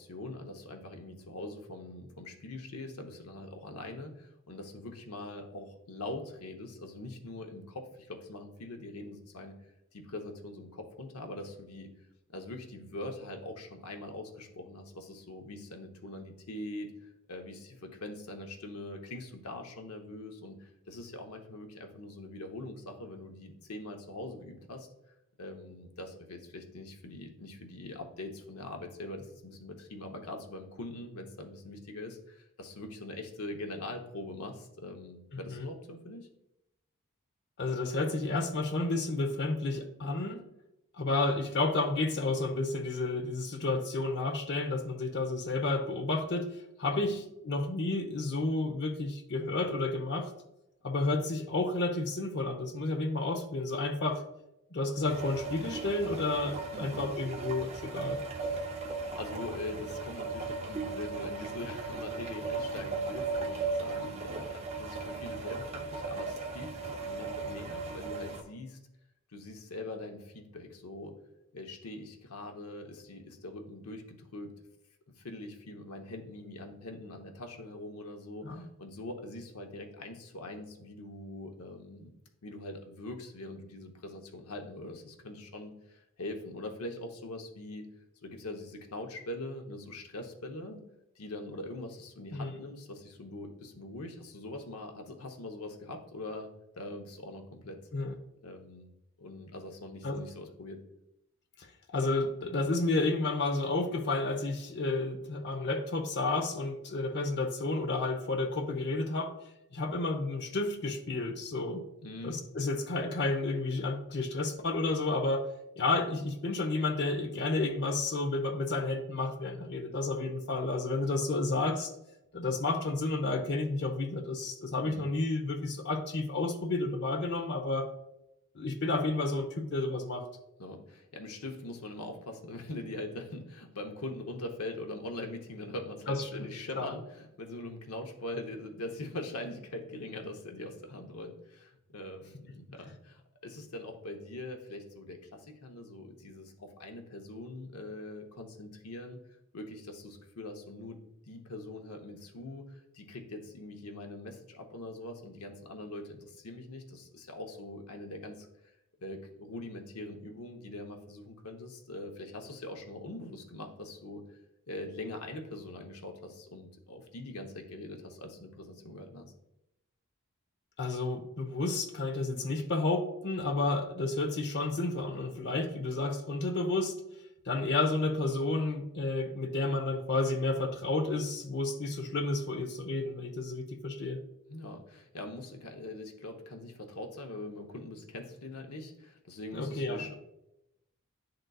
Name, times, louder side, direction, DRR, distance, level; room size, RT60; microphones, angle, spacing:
voice 1, 0.0-9.6 9.9-11.9 12.3-16.9 17.3-24.9 25.4-36.3 46.8-47.0 56.7-57.1 58.4-58.7 59.2-66.8 67.0-68.8 69.3-71.2 71.5-74.6 75.2-82.1 82.4-87.9 88.2-90.8 91.2-96.5 96.8-97.8 98.4-98.9 99.2-100.8 112.0-112.4 124.8-125.1 130.6-149.2 149.5-151.0 151.2-158.5 159.0-164.2 164.7-169.3 184.5-190.1, left 2 dB, 75° left, 4 dB, 0.9 m, -43 dB
voice 2, 35.3-35.7 37.6-40.4 41.0-46.5 46.8-50.3 50.8-54.2 54.7-58.2 78.4-78.6 92.3-92.6 97.9-98.1 100.0-100.2 101.9-109.3 109.7-111.8 112.2-115.5 115.8-121.9 122.3-127.9 128.5-130.2 136.1-137.0 170.8-176.9 177.4-184.2 189.5-190.0, left 2 dB, 50° left, 4 dB, 0.8 m, -31 dB
sound 1, 55.1-68.4, right 3 dB, 30° right, 0.6 m, -37 dB
10.5 x 3.9 x 2.3 m, 0.86 s
head